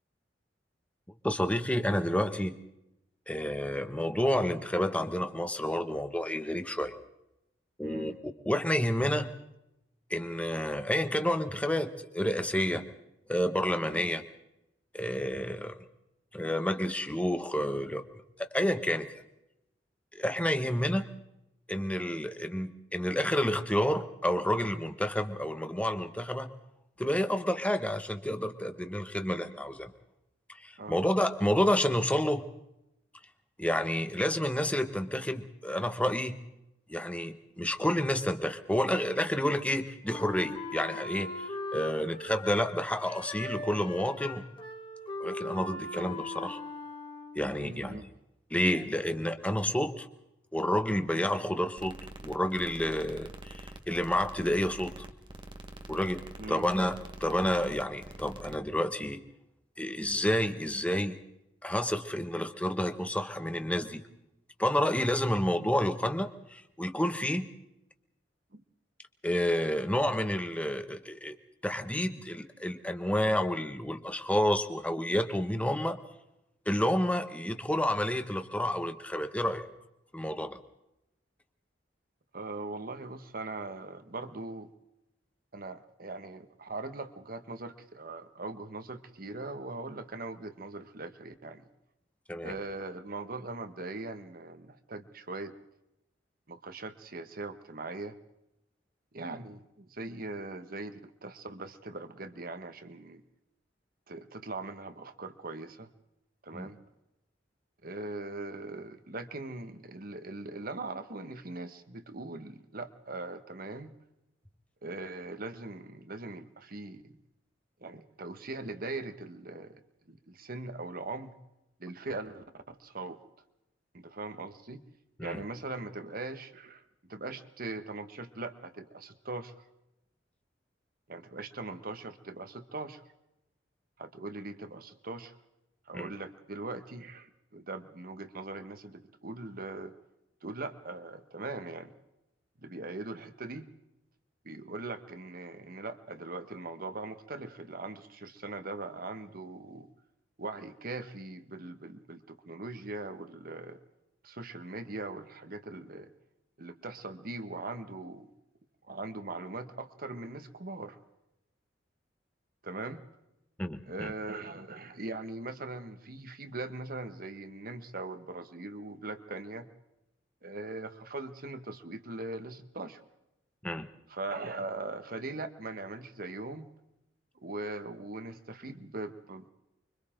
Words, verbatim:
بص يا صديقي، انا دلوقتي آه، موضوع الانتخابات عندنا في مصر برضه موضوع ايه غريب شويه. و- واحنا يهمنا ان آه، ايا كان نوع الانتخابات، رئاسيه، آه، برلمانيه، آه، آه، مجلس شيوخ، آه، لا- ايا كانت، احنا يهمنا ان ال... ان ان الاخر الاختيار او الراجل المنتخب او المجموعه المنتخبه تبقى هي افضل حاجه عشان تقدر تقدم لنا الخدمه اللي احنا عاوزينها. اه الموضوع ده الموضوع ده عشان نوصل له، يعني لازم الناس اللي بتنتخب، انا في رايي يعني مش كل الناس تنتخب. هو الآخ- الاخر يقول لك ايه، دي حريه، يعني ايه، آه الانتخاب ده لا، ده حق اصيل لكل مواطن. ولكن انا ضد الكلام ده بصراحه. يعني يعني ليه؟ لان انا صوت، والراجل بياع الخضار صوت، والراجل اللي اللي معاه ابتدائيه صوت، والراجل. طب امم انا طب انا يعني طب انا دلوقتي ازاي ازاي هثق في ان الاختيار ده هيكون صح من الناس دي؟ فانا رايي لازم الموضوع يقنن، ويكون فيه آه، نوع من ال- تحديد ال- الانواع وال- والاشخاص وهوياتهم مين هم، اللي هم يدخلوا عمليه الاقتراع او الانتخابات. ايه رايك في الموضوع ده؟ أه والله بص انا برضو انا يعني هعرض لك وجهات نظر كت... آه، اوجه نظر كتيره وهقول لك انا وجهه نظري في الاخر يعني. تمام. أه الموضوع ده مبدئيا محتاج شويه نقاشات سياسيه واجتماعيه، يعني زي زي اللي بتحصل بس تبقى بجد يعني عشان ت... تطلع منها بافكار كويسه. تمام. أه لكن ال- ال- اللي انا اعرفه ان في ناس بتقول لا، أه تمام، آه، لازم لازم يبقى في يعني توسيع لدايرة ال- ال- السن أو العمر للفئة اللي هتصوت. أنت فاهم قصدي؟ يعني مم. مثلا ما تبقاش ما تبقاش ت- تمنتاشر، لا تبقى ستاشر. يعني ما تبقاش تمنتاشر تبقى ستاشر. هتقولي ليه تبقى ستاشر؟ مم. هقول لك دلوقتي. ده من وجهة نظر الناس اللي بتقول آه، تقول لا، آه، تمام يعني. اللي بيأيدوا الحتة دي بيقول لك ان ان لا، دلوقتي الموضوع بقى مختلف. اللي عنده ستاشر سنة ده بقى عنده وعي كافي بال بال بالتكنولوجيا والسوشيال ميديا والحاجات اللي, اللي بتحصل دي، وعنده عنده معلومات اكتر من ناس كبار. تمام. مم. مم. آه يعني مثلا في في بلاد مثلا زي النمسا والبرازيل وبلاد تانية آه خفضت سن التصويت ل ستاشر. مم. ف فليه لا ما نعملش زيهم و... ونستفيد ب... ب...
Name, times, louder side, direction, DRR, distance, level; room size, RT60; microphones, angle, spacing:
voice 1, 1.2-2.6 3.3-6.9 7.8-9.3 10.1-12.8 13.3-14.2 14.9-15.8 16.3-18.0 18.4-19.1 20.1-21.1 21.7-26.5 27.0-29.9 30.5-32.5 33.6-36.4 36.9-44.4 45.2-46.6 47.3-48.0 48.5-50.1 50.5-54.9 55.9-56.2 56.5-59.2 59.8-61.2 61.6-64.0 64.6-67.5 69.2-71.4 71.6-76.0 76.6-79.7 80.1-80.6 92.3-92.5 106.5-106.6 125.2-125.4 135.9-136.1 163.6-164.1 173.6-173.9, equal, 10° left, 8 dB, 1.3 m, -30 dB
voice 2, 7.8-8.2 13.9-14.2 30.8-31.1 42.0-42.1 47.6-48.1 56.4-56.6 68.5-68.6 82.3-84.7 85.5-91.7 92.4-95.5 96.5-98.2 99.1-103.2 104.1-105.9 106.4-106.8 107.8-113.9 114.8-117.2 117.8-121.3 121.8-123.2 123.9-124.8 125.2-126.8 127.1-129.7 131.1-133.1 134.0-135.4 135.8-139.9 140.4-141.9 142.6-143.7 144.4-149.9 150.4-153.8 154.2-156.1 156.6-158.3 158.8-161.0 162.6-163.0 163.9-169.7 170.4-173.0 174.1-176.7 177.4-179.5, right 2 dB, 55° right, 10 dB, 1.6 m, -40 dB
Wind instrument woodwind instrument, 40.1-47.6, left 2 dB, 30° left, 2.1 m, -40 dB
sound 1, 51.8-58.6, right 1 dB, 30° right, 1.4 m, -46 dB
30.0 x 24.0 x 3.8 m, 0.87 s
head